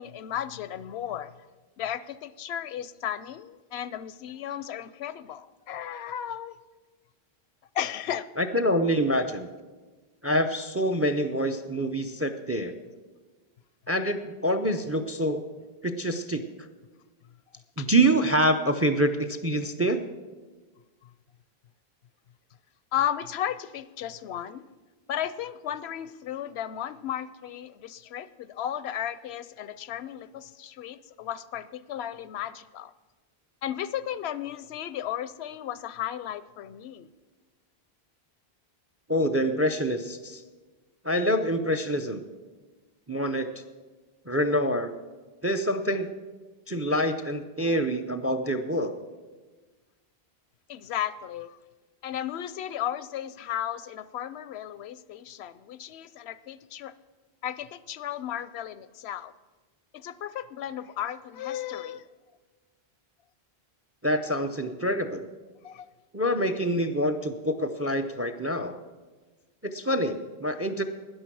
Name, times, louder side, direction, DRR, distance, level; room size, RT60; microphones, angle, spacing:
voice 1, 0.0-1.3 1.8-6.6 7.7-8.3 17.8-17.9 21.0-21.1 22.9-24.6 25.1-32.9 33.6-37.1 50.7-51.6 52.0-56.9 57.4-59.3 59.9-62.1 65.6-65.9, left 10 dB, 80° left, 16 dB, 0.8 m, -34 dB
voice 2, 8.4-9.5 10.2-12.8 13.9-15.4 15.8-16.4 17.8-20.0 39.1-40.4 41.0-42.2 43.1-43.5 44.3-44.9 45.4-46.1 46.7-48.9 64.0-65.3 66.1-68.8 69.6-70.8, equal, 20° right, 9 dB, 0.4 m, -26 dB
13.0 x 9.8 x 6.1 m, 1.3 s
omnidirectional pair, 1.1 m